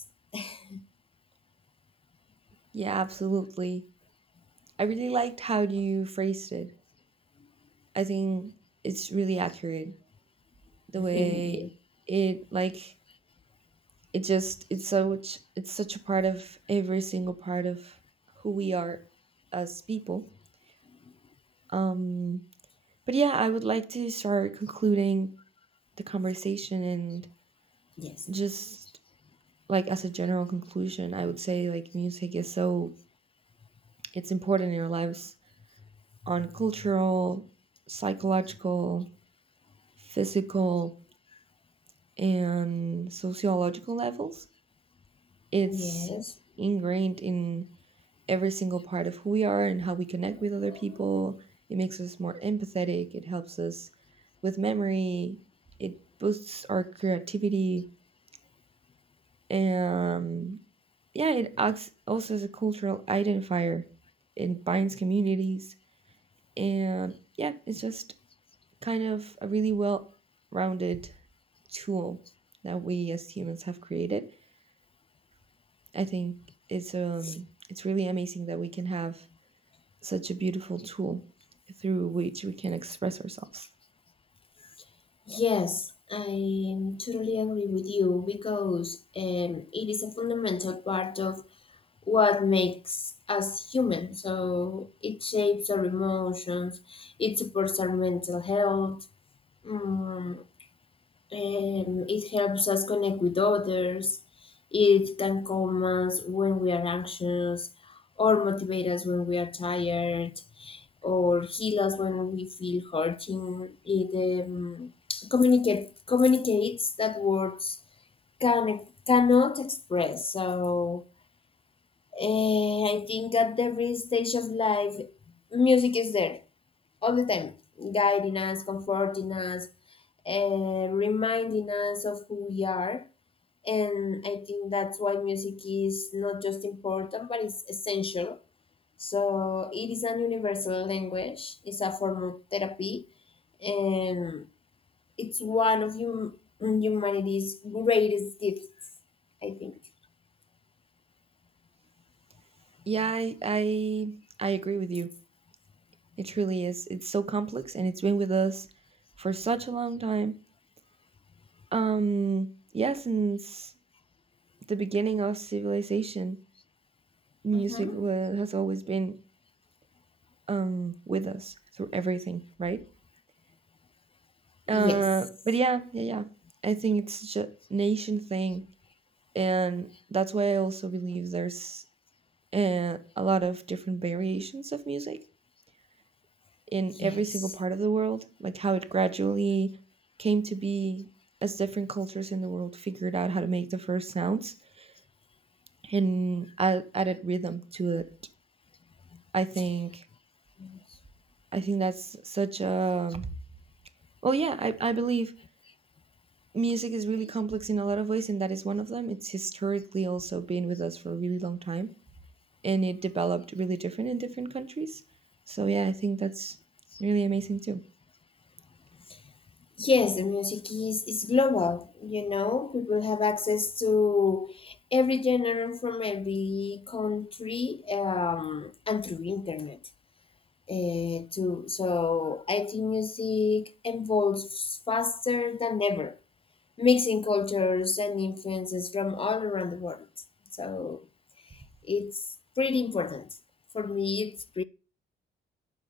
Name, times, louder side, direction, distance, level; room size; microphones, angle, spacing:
voice 1, 0.3-0.8 11.0-11.7 28.0-28.3 45.6-46.3 50.7-50.8 77.2-77.4 85.3-91.4 92.1-99.1 99.6-100.4 101.3-117.8 118.4-121.0 122.1-125.1 125.5-126.4 127.0-129.7 130.3-133.1 133.6-138.4 139.0-143.1 143.6-144.5 145.2-148.7 149.4-149.8 167.5-168.0 174.7-175.1 187.0-187.2 200.6-200.8 216.9-217.0 219.1-219.2 219.8-229.8 230.7-236.2 236.8-240.1 240.6-241.0 241.9-242.2 242.6-243.3 243.7-244.6, left 5 dB, 30° left, 0.5 m, -28 dB
voice 2, 2.7-3.8 4.8-6.7 7.9-8.5 8.8-9.9 10.9-11.6 12.1-12.9 14.1-15.4 15.7-18.0 18.4-19.0 19.5-20.2 21.7-22.4 23.1-25.3 26.1-27.2 28.3-28.8 29.7-32.9 34.1-35.3 36.3-37.4 37.9-39.1 40.0-40.9 42.2-44.4 45.5-46.1 46.6-47.6 48.3-51.3 51.7-53.9 54.4-55.4 55.8-55.9 56.2-57.8 59.5-60.6 61.1-63.8 64.4-65.7 66.6-68.0 68.8-70.0 70.5-71.1 71.7-72.2 72.6-74.2 75.9-76.3 76.7-79.2 80.0-81.2 81.8-83.7 152.9-155.1 156.2-158.7 159.2-160.4 161.7-162.5 162.7-163.7 164.7-166.4 167.4-169.1 170.5-172.8 174.7-176.3 176.6-178.6 179.3-181.8 182.5-185.2 186.7-189.7 190.2-191.1 191.4-194.9 195.8-198.0 199.3-200.0 201.5-203.3 204.2-205.4 206.5-211.9 212.6-215.0 215.5-216.6 217.0-217.8, right 4 dB, 30° right, 1.5 m, -29 dB
12.0 x 4.9 x 7.1 m
cardioid pair, 90°, 20 cm